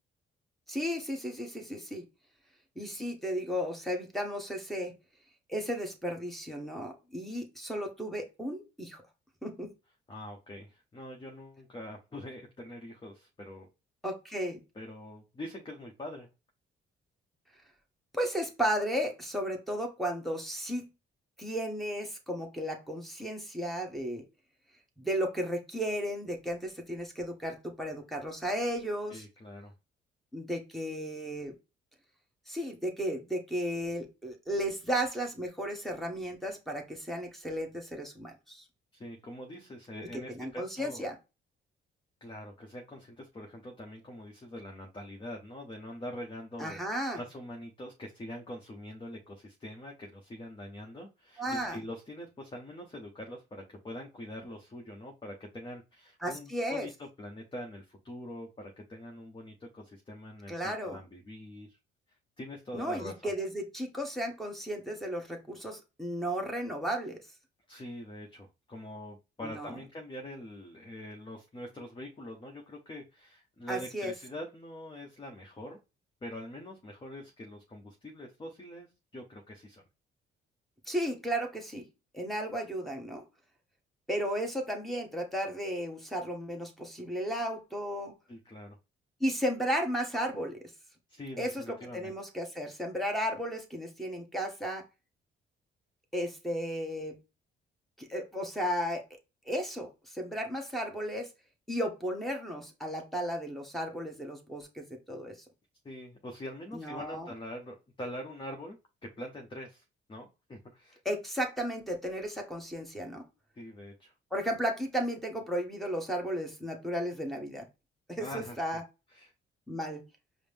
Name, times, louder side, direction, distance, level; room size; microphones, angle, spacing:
voice 1, 0.7-2.0 2.7-4.9 5.5-9.0 9.4-9.7 14.0-14.6 18.1-20.8 21.4-24.2 25.0-29.2 30.3-31.5 32.5-38.6 40.4-41.1 46.6-47.2 51.4-51.8 56.2-56.9 60.5-61.0 62.7-67.2 69.4-69.7 73.7-74.1 80.9-81.9 82.1-83.2 84.1-88.1 89.2-90.6 91.4-94.8 96.1-97.1 98.0-99.0 99.5-101.3 101.7-105.3 106.7-107.3 111.0-113.2 114.3-117.6 118.1-118.8 119.7-120.0, equal, ahead, 1.2 m, -34 dB
voice 2, 10.1-13.7 14.7-16.3 29.1-29.7 38.9-41.0 42.2-46.8 47.1-56.9 57.2-61.8 62.4-63.3 67.7-75.8 76.2-79.8 88.3-88.8 91.1-92.1 105.8-109.8 110.1-111.0 113.5-114.1 118.2-118.6 119.1-119.3, left 1 dB, 25° left, 0.8 m, -44 dB
5.0 x 2.0 x 3.4 m
cardioid pair, 90°, 20 cm